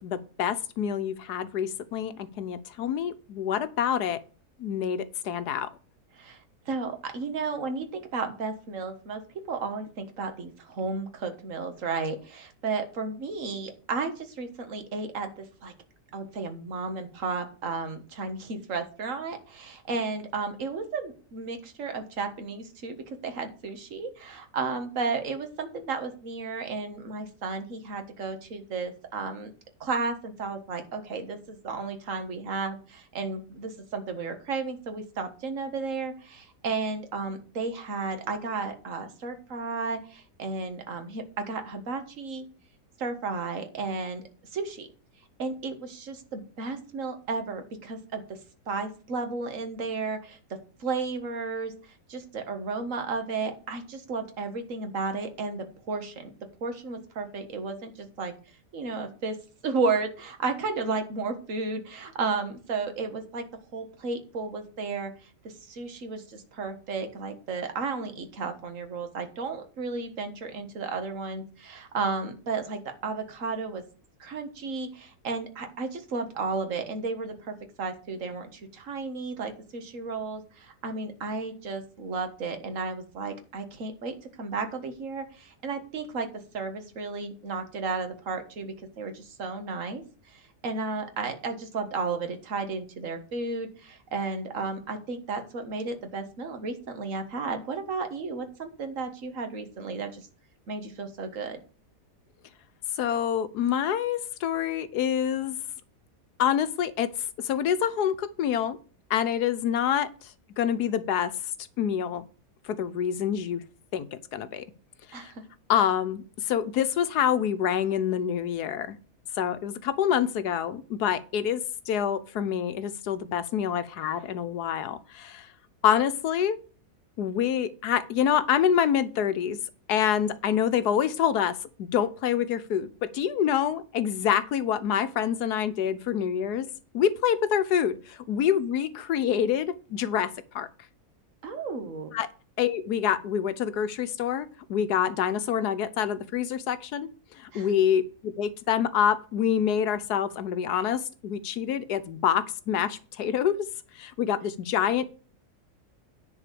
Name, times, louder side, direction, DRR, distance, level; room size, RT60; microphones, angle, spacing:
voice 1, 0.0-4.2 4.6-5.7 103.0-105.6 106.4-107.1 107.4-108.8 109.1-110.1 110.6-111.3 111.8-112.2 112.6-113.6 113.9-114.1 114.3-114.7 115.1-115.3 115.7-119.0 119.4-125.5 125.8-126.6 127.2-129.6 129.9-136.7 136.9-140.3 140.5-140.7 142.1-142.3 142.6-147.1 147.4-153.7 153.9-155.2, left 9 dB, 80° left, 12 dB, 1.4 m, -26 dB
voice 2, 6.1-9.2 9.5-15.7 16.1-29.5 29.8-42.4 43.0-44.2 44.5-44.9 45.4-48.4 48.7-50.4 50.8-51.7 52.1-56.3 56.6-58.3 58.7-59.4 59.6-63.4 63.7-73.8 74.2-86.3 86.5-100.3 100.7-101.6 115.1-115.4 141.4-142.1 147.5-147.7, right 4 dB, 55° right, 6 dB, 1.8 m, -33 dB
10.0 x 4.6 x 6.8 m, 0.37 s
omnidirectional pair, 1.7 m